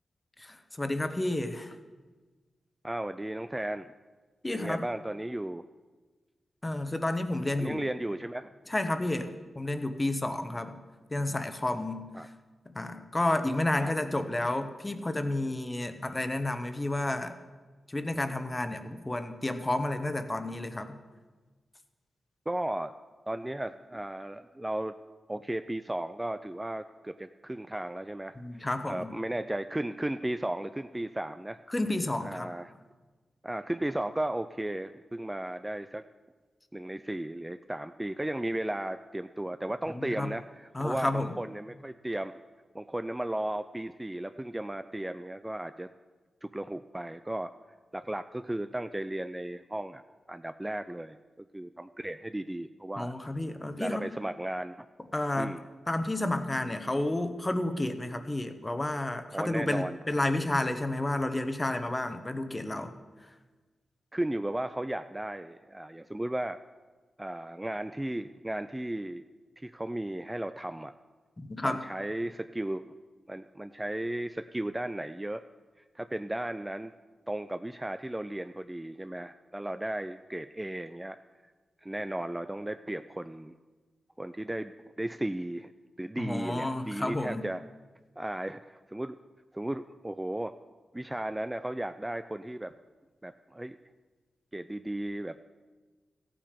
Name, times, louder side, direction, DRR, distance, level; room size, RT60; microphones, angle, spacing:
voice 1, 0.4-1.8 4.4-4.8 6.6-7.8 8.7-10.8 11.1-12.3 12.7-17.4 17.9-21.0 28.4-29.1 31.7-32.5 39.9-40.3 40.7-41.4 52.9-54.1 55.1-55.5 55.9-62.9 63.2-63.3 71.4-71.8 86.2-87.5, left 1 dB, 20° left, 9 dB, 1.0 m, -31 dB
voice 2, 2.8-3.9 4.5-5.6 7.6-8.5 9.1-9.3 12.1-12.3 13.8-13.9 22.5-22.9 23.3-24.9 25.3-31.6 32.2-32.7 33.4-36.0 36.7-42.3 42.7-45.9 46.4-47.5 47.9-50.0 50.3-51.2 51.5-53.1 53.8-54.9 55.3-55.6 59.3-60.0 64.1-66.6 67.2-69.2 69.6-70.9 71.6-72.8 73.3-75.4 75.8-76.9 77.3-81.2 81.4-81.5 81.8-83.5 84.2-85.7 86.0-87.6 88.2-89.2 89.5-90.5 90.9-92.7 93.2-93.8 94.5-95.4, right 1 dB, 15° right, 9 dB, 0.4 m, -35 dB
14.5 x 8.8 x 5.1 m, 1.3 s
cardioid pair, 80°, 0 cm